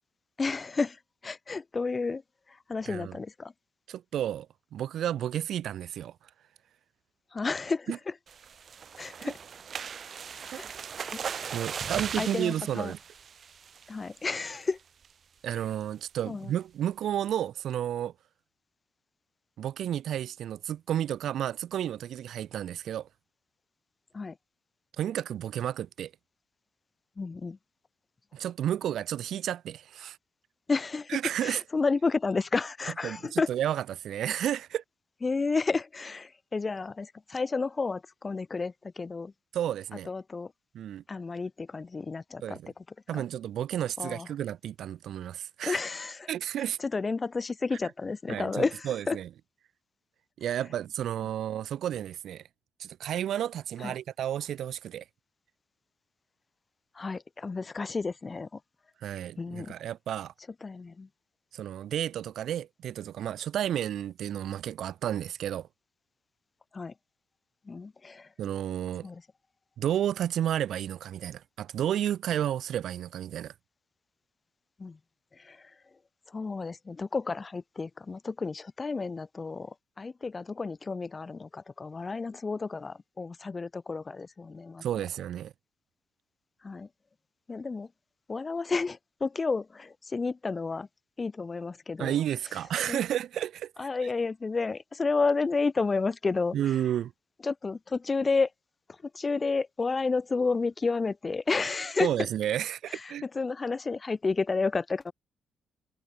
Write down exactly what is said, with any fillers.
どういう話になったんですか？ちょっと僕がボケすぎたんですよ。はもう端的に言うとそうなんです。はい。あのーちょっとむ向こうのそのボケに対してのツッコミとか、まあツッコミにも時々入ったんですけど、はい。とにかくボケまくって、うんうん。ちょっと向こうがちょっと引いちゃって、そんなにボケたんですか？ちょっとやばかったですね。へえ。え、じゃあ、あれですか、最初の方は突っ込んでくれてたけど、そうですね。後々、うん。あんまりっていう感じになっちゃったってことですか？多分ちょっとボケの質が低くなっていったんだと思います。ちょっと連発しすぎちゃったんですね、はい、多分。そうですね。いや、やっぱその、そこでですね、ちょっと会話の立ち回り方を教えてほしくて。はい、はい、難しいですね。はい、うん、なんかやっぱ、初対面。そのデートとかで、デートとか、まあ初対面っていうのもまあ結構あったんですけど、はい。うん、その、どう立ち回ればいいのかみたいな。あとどういう会話をすればいいのかみたいな。うん、そうですね。どこから入っていくか。まあ、特に初対面だと、相手がどこに興味があるのかとか、笑いのツボとかがを探るところからですもんね。まあ、そうですよね。はい。いや、でも、笑わせに、ボケをしに行ったのはいいと思いますけど。あ、いいですか。あ、いやいや、全然、それは全然いいと思いますけど、うん、ちょっと途中で、途中でお笑いのツボを見極めて、そうですね。普通の話に入っていけたらよかったかも。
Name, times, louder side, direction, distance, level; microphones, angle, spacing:
voice 1, 0.4-2.2 2.5-3.5 7.3-8.1 9.0-9.4 10.5-10.7 11.1-11.2 12.2-12.9 13.9-14.8 16.3-16.5 24.1-24.4 27.2-27.6 30.7-33.5 35.2-39.3 40.0-40.5 41.1-42.8 43.1-43.2 44.0-44.3 45.6-46.3 46.6-49.2 53.8-53.9 56.9-58.6 59.4-59.7 60.6-61.1 66.7-66.9 67.6-68.3 69.0-69.2 74.8-75.0 75.3-75.7 76.3-85.0 86.6-86.9 87.5-87.9 88.3-90.9 91.2-92.2 92.9-93.0 93.8-96.7 97.4-98.5 98.9-102.3 102.9-105.1, left 4 dB, 30° left, 1.5 m, -31 dB
voice 2, 3.9-4.5 4.7-6.1 7.9-8.0 9.2-9.3 10.5-10.6 11.5-13.0 15.4-18.1 19.6-23.1 25.0-26.1 28.3-30.2 31.1-31.6 33.0-34.8 39.5-40.1 40.7-41.0 42.4-42.6 43.1-45.8 46.3-46.8 48.3-49.3 50.4-52.4 52.8-55.0 59.0-60.3 61.5-65.7 68.4-69.1 69.8-73.5 84.8-85.5 92.0-93.7 96.5-97.1 102.0-103.2, right 11 dB, 70° right, 1.0 m, -32 dB
sound 1, 8.3-14.0 14.5-14.7 15.0-15.1 15.5-15.8, right 7 dB, 50° right, 0.5 m, -38 dB
cardioid pair, 90°, 0 cm